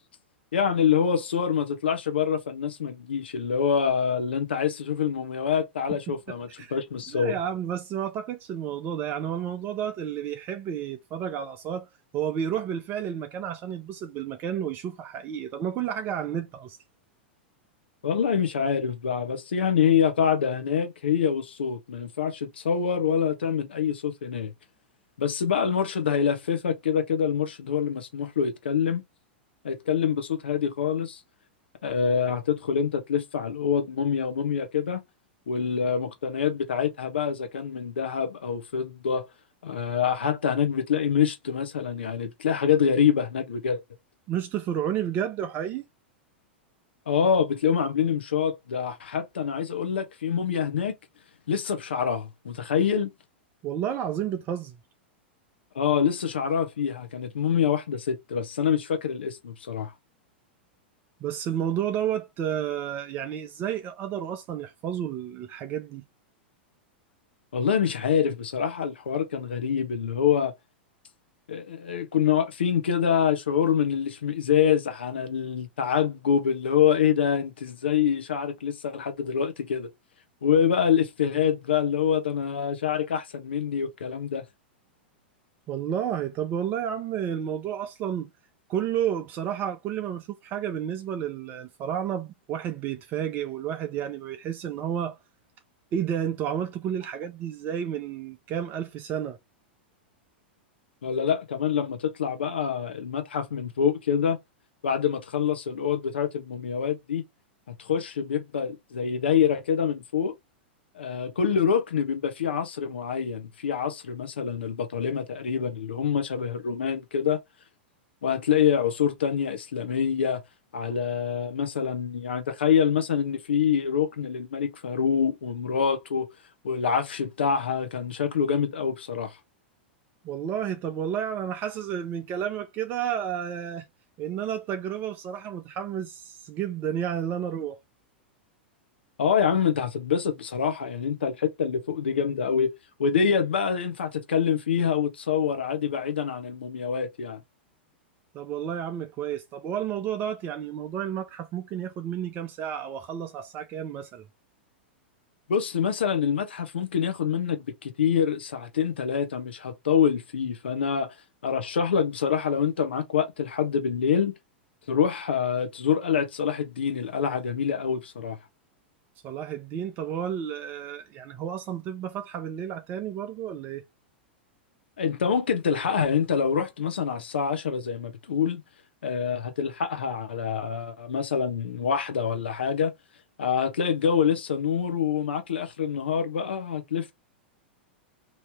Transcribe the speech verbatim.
يعني اللي هو الصور ما تطلعش بره فالناس ما تجيش، اللي هو اللي انت عايز تشوف المومياوات تعالى شوفها ما تشوفهاش من لا يا الصور. عم، بس ما اعتقدش الموضوع ده. يعني هو الموضوع دوت اللي بيحب يتفرج على الآثار هو بيروح بالفعل المكان عشان يتبسط بالمكان ويشوفها حقيقي. طب ما كل حاجة على النت أصلا. والله مش عارف بقى، بس يعني هي قاعدة هناك هي والصوت، ما ينفعش تصور ولا تعمل أي صوت هناك. بس بقى المرشد هيلففك كده كده، المرشد هو اللي مسموح له يتكلم، هيتكلم بصوت هادي خالص. آه هتدخل انت تلف على الأوض موميا وموميا كده، والمقتنيات بتاعتها بقى إذا كان من ذهب أو فضة. آه حتى هناك بتلاقي مشط مثلا، يعني بتلاقي حاجات غريبة هناك بجد. مش فرعوني بجد وحقيقي؟ اه بتلاقيهم عاملين مشاط ده، حتى انا عايز اقول لك في موميا هناك لسه بشعرها، متخيل؟ والله العظيم بتهزر. اه لسه شعرها فيها، كانت موميا واحدة ست بس انا مش فاكر الاسم بصراحة. بس الموضوع دوت آه، يعني ازاي قدروا اصلا يحفظوا الحاجات دي؟ والله مش عارف بصراحة، الحوار كان غريب، اللي هو آه، كنا واقفين كده شعور من الاشمئزاز عن التعجب، اللي هو ايه ده انت ازاي شعرك لسه لحد دلوقتي كده؟ وبقى الافيهات بقى اللي هو ده انا شعرك احسن مني والكلام ده. والله طب والله يا عم الموضوع اصلا كله بصراحة، كل ما بشوف حاجة بالنسبة للفراعنة واحد بيتفاجئ، والواحد يعني بيحس ان هو ايه ده، انتوا عملتوا كل الحاجات دي ازاي من كام الف سنة؟ ولا لا، كمان لما تطلع بقى المتحف من فوق كده، بعد ما تخلص الأوض بتاعت المومياوات دي، هتخش بيبقى زي دايرة كده من فوق. آه كل ركن بيبقى فيه عصر معين، في عصر مثلا البطالمة تقريبا اللي هم شبه الرومان كده، وهتلاقي عصور تانية إسلامية، على مثلا يعني تخيل مثلا إن في ركن للملك فاروق ومراته، والعفش بتاعها كان شكله جامد أوي بصراحة. والله طب والله يعني انا حاسس من كلامك كده آه، ان انا التجربة بصراحة متحمس جدا يعني ان انا اروح. اه يا عم انت هتتبسط بصراحة، يعني انت الحتة اللي فوق دي جامدة قوي، وديت بقى ينفع تتكلم فيها وتصور عادي بعيدا عن المومياوات يعني. طب والله يا عم كويس. طب هو الموضوع دوت يعني موضوع المتحف ممكن ياخد مني كام ساعة، او اخلص على الساعة كام مثلا؟ بص مثلا المتحف ممكن ياخد منك بالكتير ساعتين ثلاثة، مش هتطول فيه، فانا ارشح لك بصراحة لو انت معاك وقت لحد بالليل تروح آه، تزور قلعة صلاح الدين، القلعة جميلة قوي بصراحة. صلاح الدين؟ طب هو ال- آه، يعني هو اصلا بتبقى فاتحة بالليل على تاني برضو ولا ايه؟ انت ممكن تلحقها، يعني انت لو رحت مثلا على الساعة عشرة زي ما بتقول، آه، هتلحقها على آه، مثلا واحدة ولا حاجة. آه، هتلاقي الجو لسه نور ومعاك لآخر النهار بقى هتلف.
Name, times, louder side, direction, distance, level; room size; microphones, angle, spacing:
voice 1, 0.5-7.4 18.0-24.5 25.2-29.0 29.6-31.2 31.8-35.0 35.5-39.2 39.6-43.8 47.1-51.0 51.5-53.1 55.7-59.9 67.5-70.5 71.5-79.9 80.4-84.4 101.0-104.4 104.8-107.2 107.8-110.3 110.9-117.4 118.2-120.4 120.7-126.3 126.6-129.4 139.2-142.7 143.0-147.4 155.5-161.1 161.4-164.3 164.9-168.4 175.0-178.6 179.0-182.9 183.4-187.1, left 7 dB, 70° left, 0.8 m, -26 dB
voice 2, 7.1-11.9 12.1-16.8 44.3-45.8 53.6-54.8 61.2-66.0 85.7-88.3 88.7-95.2 95.9-99.4 130.2-133.8 134.2-137.8 148.3-154.2 169.2-173.9, right 9 dB, 35° right, 0.5 m, -31 dB
3.1 x 2.8 x 3.4 m
figure-of-eight pair, 100°, 6 cm